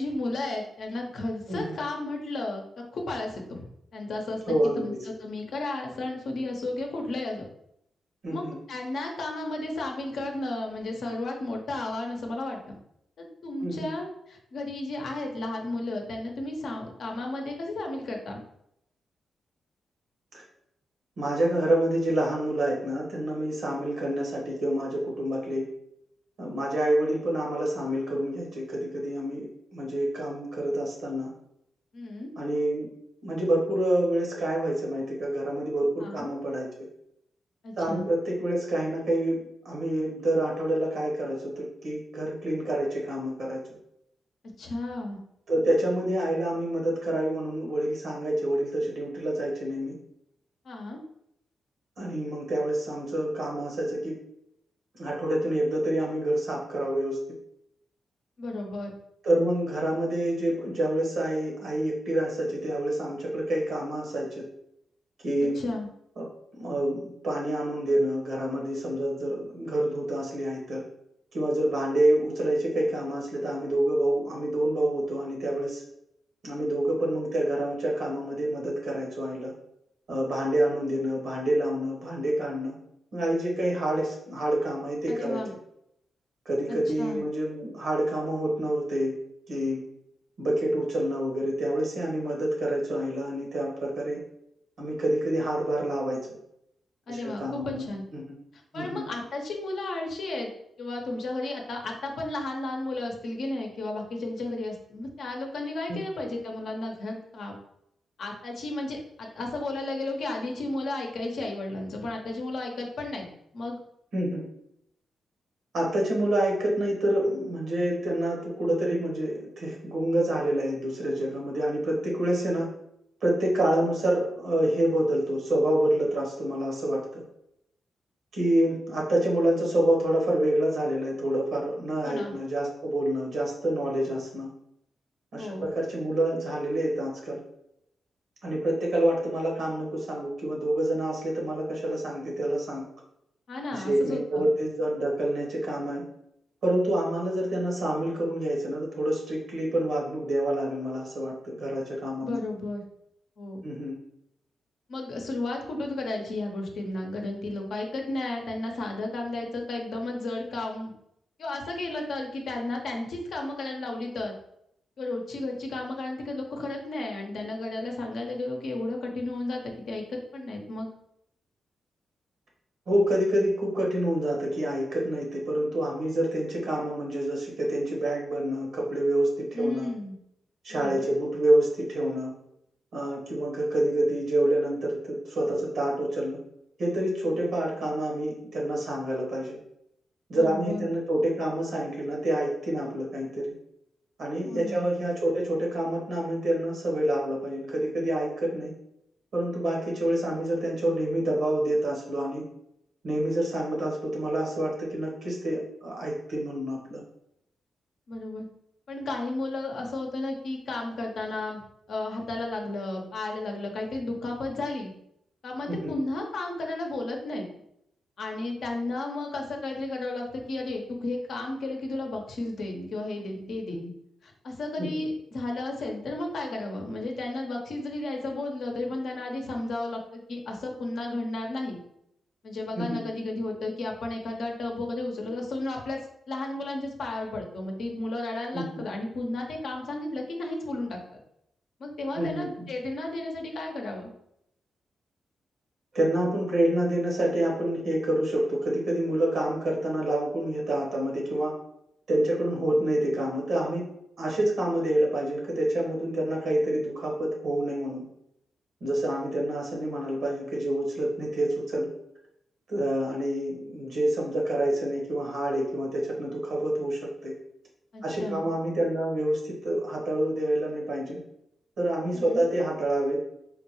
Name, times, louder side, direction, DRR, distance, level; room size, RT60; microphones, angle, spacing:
voice 1, 0.0-2.6 2.9-4.4 4.8-7.4 8.3-12.7 13.2-18.4 31.9-32.3 36.0-36.2 37.6-38.1 44.6-45.2 50.6-51.0 58.4-58.9 65.6-65.9 85.1-85.5 86.7-87.2 97.1-98.0 98.5-100.5 100.8-107.5 108.2-113.3 113.5-113.8 132.0-132.3 135.4-135.7 143.5-144.5 152.2-152.8 153.4-153.6 154.9-160.9 161.4-164.3 165.0-170.9 179.5-180.2 180.7-181.0 190.3-190.9 194.5-194.8 208.1-208.5 208.9-211.6 211.9-214.9 215.4-217.5 218.2-223.9 224.2-231.8 232.4-236.0 236.3-241.0 241.8-244.1 267.9-268.5 272.1-272.4, left 2 dB, 75° left, 1 dB, 0.7 m, -33 dB
voice 2, 4.5-5.0 8.2-8.6 13.6-13.9 21.2-25.7 26.4-31.3 32.4-32.9 33.2-36.9 37.8-43.6 45.5-49.9 52.0-54.1 55.0-57.2 59.2-64.4 65.2-65.6 66.2-66.3 66.5-70.8 71.3-75.8 76.4-79.5 80.1-82.7 83.1-85.4 86.4-89.2 89.5-89.8 90.4-94.2 94.8-96.2 97.1-98.4 98.7-99.1 105.9-106.0 114.1-114.4 115.7-122.7 123.2-127.2 128.3-134.5 135.3-137.4 138.4-142.8 143.7-146.0 146.6-152.4 153.6-153.9 172.9-179.9 180.6-182.3 182.9-186.4 186.8-189.6 190.3-193.5 194.2-198.7 199.3-202.4 203.0-207.0 215.7-215.9 224.8-224.9 232.8-233.0 238.5-238.7 242.1-242.7 245.9-251.5 252.1-253.8 254.2-258.0 258.8-261.9 262.7-267.3 268.0-271.2 271.8-273.2, right 1 dB, 75° right, -1 dB, 1.1 m, -27 dB
3.6 x 2.2 x 3.0 m, 0.77 s
supercardioid pair, 50°, 0 cm